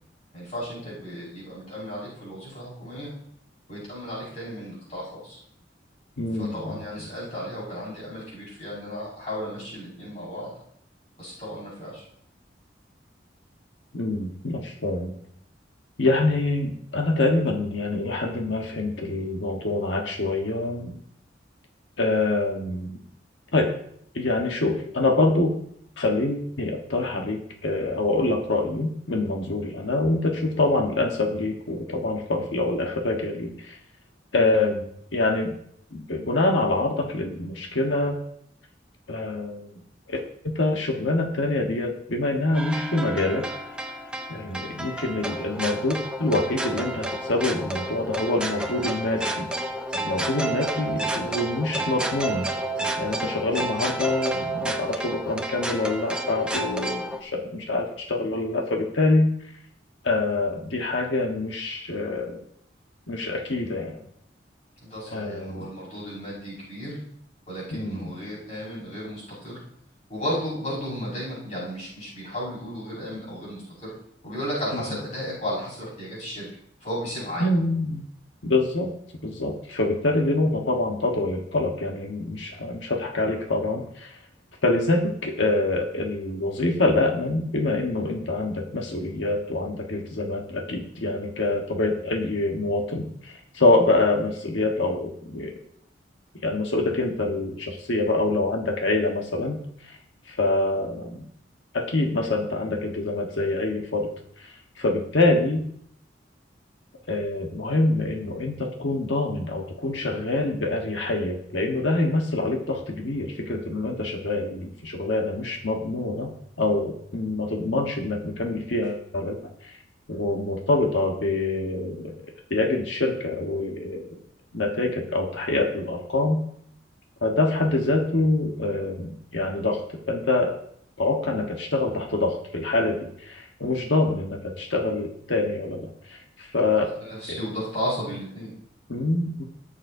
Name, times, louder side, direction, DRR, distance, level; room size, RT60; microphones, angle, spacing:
voice 1, 0.3-3.1 3.7-5.4 6.3-10.5 11.2-12.0 64.8-67.0 67.5-69.6 70.1-73.9 74.2-76.5 76.8-77.6 137.0-138.5, equal, 40° left, -8 dB, 5.4 m, -34 dB
voice 2, 6.2-6.8 13.9-15.1 16.0-21.0 22.0-23.0 23.5-23.7 24.1-25.6 26.0-33.8 34.3-34.8 35.1-35.5 35.9-38.2 39.1-39.7 40.1-43.5 44.3-49.5 50.0-52.5 53.0-59.3 60.0-62.4 63.1-64.0 65.1-65.7 67.7-68.2 77.4-78.0 78.4-78.9 79.2-84.2 84.6-95.5 96.4-100.0 100.3-101.3 101.7-104.1 104.4-105.7 107.1-116.3 116.6-119.8 120.1-122.1 122.5-124.2 124.5-126.4 127.2-129.8 130.1-130.5 131.0-136.9 137.3-137.4 138.9-139.4, left 2 dB, 80° left, 1 dB, 1.3 m, -25 dB
sound 1, 42.5-57.2, right 1 dB, 5° right, 0.8 m, -30 dB
21.5 x 7.2 x 2.7 m, 0.68 s
head